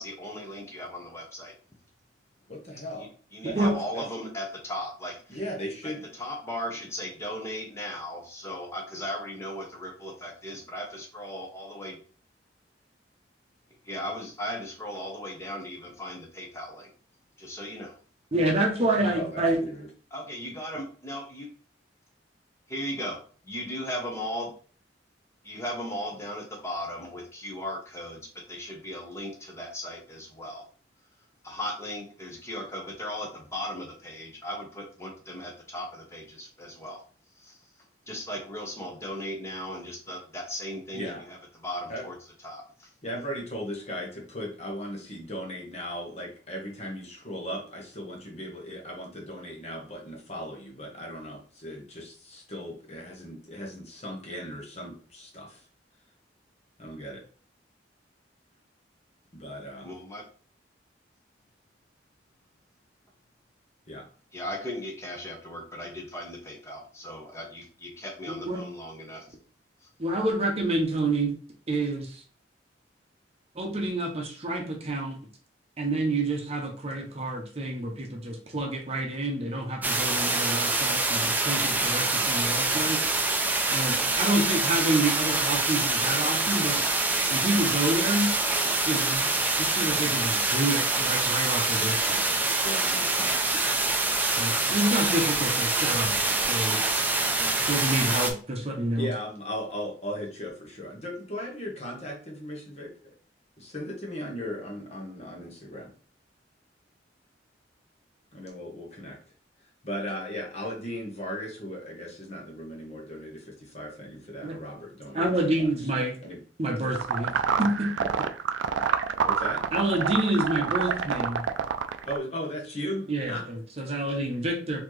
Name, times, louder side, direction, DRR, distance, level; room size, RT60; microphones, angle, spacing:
voice 1, 0.0-1.5 3.0-5.4 5.8-12.0 13.8-16.9 17.4-18.0 20.1-21.5 22.7-23.2 23.5-24.5 25.4-30.6 31.4-37.0 37.4-37.6 38.1-41.4 41.6-42.1 42.4-42.9 59.8-60.2 64.3-69.3 98.0-98.1, equal, 15° left, 0 dB, 0.8 m, -37 dB
voice 2, 2.5-3.1 3.4-4.0 5.3-6.0 18.8-19.9 40.9-41.2 41.9-42.0 43.0-55.6 56.8-57.2 59.3-59.8 63.9-64.0 92.6-93.5 99.0-103.1 103.6-105.9 108.3-109.2 109.8-116.4 119.2-119.6 122.1-123.4, equal, 35° left, -1 dB, 1.1 m, -37 dB
voice 3, 18.3-19.6 68.4-68.6 70.0-71.4 71.7-72.2 73.6-75.2 75.8-83.0 83.7-86.8 87.3-88.3 88.8-89.3 89.6-92.2 94.4-96.1 96.4-96.8 97.7-99.1 114.4-114.6 115.1-116.2 116.6-118.1 119.7-121.4 123.1-124.8, right 1 dB, 35° right, 2 dB, 0.7 m, -28 dB
sound 1, 79.8-98.3, right 2 dB, 10° right, 0.4 m, -25 dB
sound 2, 116.9-122.2, right 7 dB, 85° right, 0.4 m, -27 dB
4.1 x 2.8 x 3.1 m, 0.41 s
head